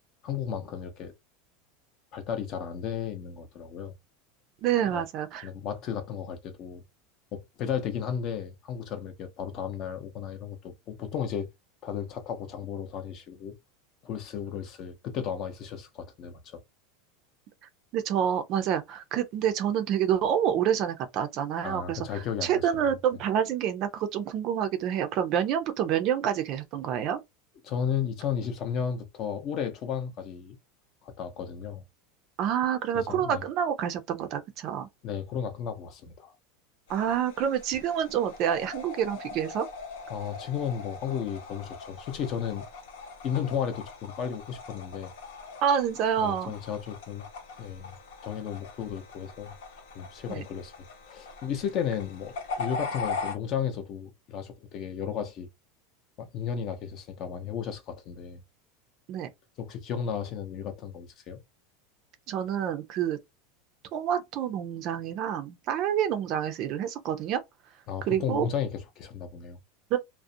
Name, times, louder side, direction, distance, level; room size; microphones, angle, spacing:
voice 1, 0.2-1.1 2.1-3.9 4.9-5.0 5.4-6.8 7.3-11.5 11.8-13.5 14.0-16.6 21.6-22.9 27.6-30.6 31.0-31.8 32.9-33.4 35.0-36.3 40.1-42.6 43.2-45.1 46.2-47.2 47.6-47.9 48.2-49.5 49.9-50.7 51.1-55.5 56.2-58.4 59.6-61.4 67.9-69.6, left 8 dB, 35° left, 0.6 m, -34 dB
voice 2, 4.6-5.5 17.9-27.2 32.4-34.9 36.9-39.7 45.6-46.6 50.3-50.4 59.1-59.3 62.3-63.2 63.9-67.4 68.1-68.5 69.9-70.0, right 9 dB, 40° right, 0.4 m, -28 dB
sound 1, 36.9-53.4, left 4 dB, 75° left, 0.9 m, -41 dB
2.4 x 2.0 x 2.6 m
supercardioid pair, 160°, 0 cm